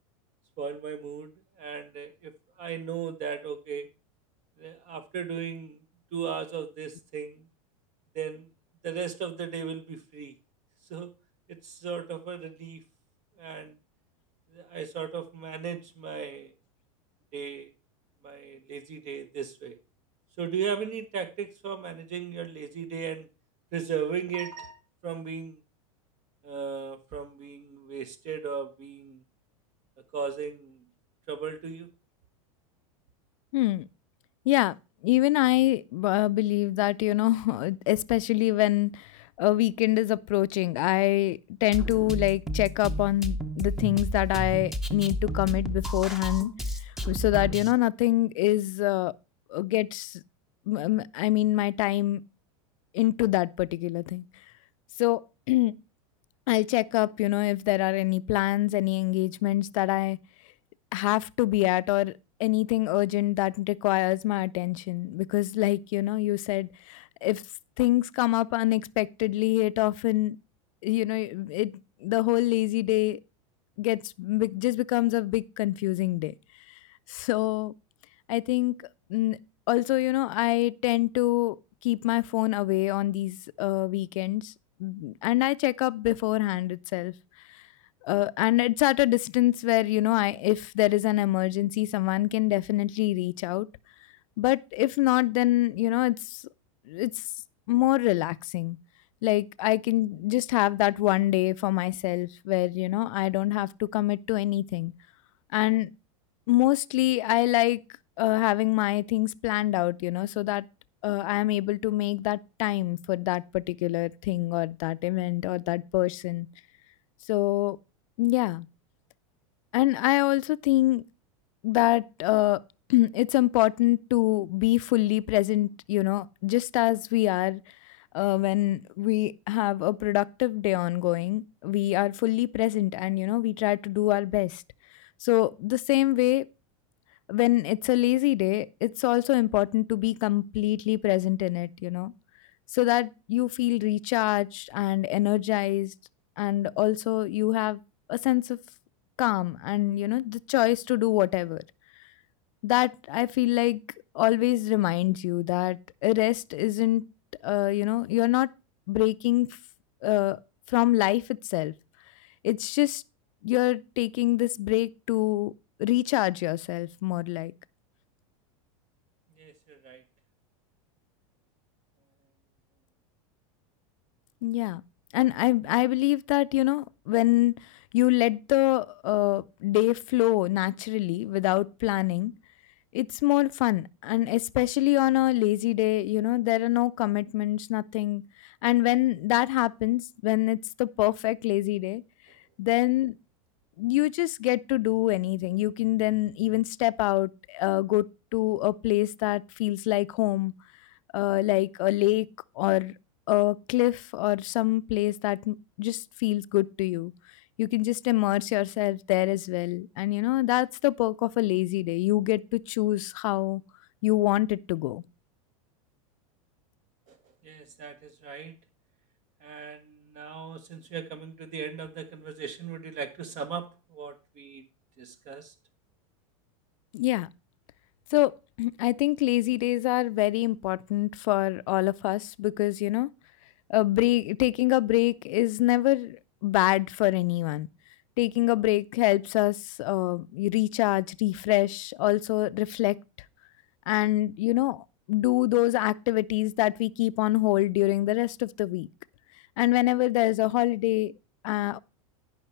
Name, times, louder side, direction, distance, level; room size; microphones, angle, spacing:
voice 1, 0.6-1.3 1.6-2.3 2.6-3.9 4.6-5.8 6.1-7.4 8.1-8.5 8.8-10.3 10.9-11.1 11.6-12.8 13.4-13.7 14.5-16.5 17.3-17.7 18.2-19.8 20.4-23.3 23.7-24.8 25.0-25.6 26.4-29.2 30.1-30.8 31.3-31.9 169.4-170.0 217.1-217.2 217.4-218.5 219.4-224.6 225.0-225.5, right 7 dB, 40° right, 1.0 m, -36 dB
voice 2, 33.5-33.9 34.5-34.8 35.0-39.1 39.4-46.5 47.1-49.1 49.5-50.2 50.7-52.3 52.9-54.3 55.0-55.2 55.5-55.8 56.5-60.2 60.9-62.1 62.4-67.4 67.8-70.4 70.8-73.2 73.8-76.3 77.1-77.7 78.3-78.7 79.1-79.4 79.7-81.6 81.8-84.5 84.8-87.1 88.0-93.7 94.4-96.4 96.9-97.1 97.7-98.8 99.2-104.9 105.5-105.9 106.5-107.8 108.2-110.7 111.0-116.5 117.3-117.8 118.2-118.7 119.7-121.0 121.6-122.6 122.9-127.6 128.1-134.6 135.2-136.5 137.3-142.1 142.7-145.9 146.4-147.8 148.1-148.6 149.2-151.6 152.6-153.8 154.1-157.1 157.4-158.5 158.9-159.5 160.0-160.4 160.7-161.7 162.4-163.0 163.4-165.5 165.8-167.5 174.4-174.8 175.1-177.6 177.9-182.3 182.9-188.3 188.6-192.0 192.6-193.2 193.8-198.1 198.3-200.5 201.1-202.3 202.6-202.9 203.3-207.1 207.6-213.6 214.0-215.0 226.9-227.3 228.1-233.1 233.7-237.7 238.2-243.0 243.9-248.9 249.6-251.1 251.4-251.8, left 18 dB, 70° left, 0.4 m, -25 dB
Drum kit, 41.7-47.7, equal, ahead, 0.8 m, -32 dB
10.5 x 5.7 x 4.4 m
supercardioid pair, 125°, 18 cm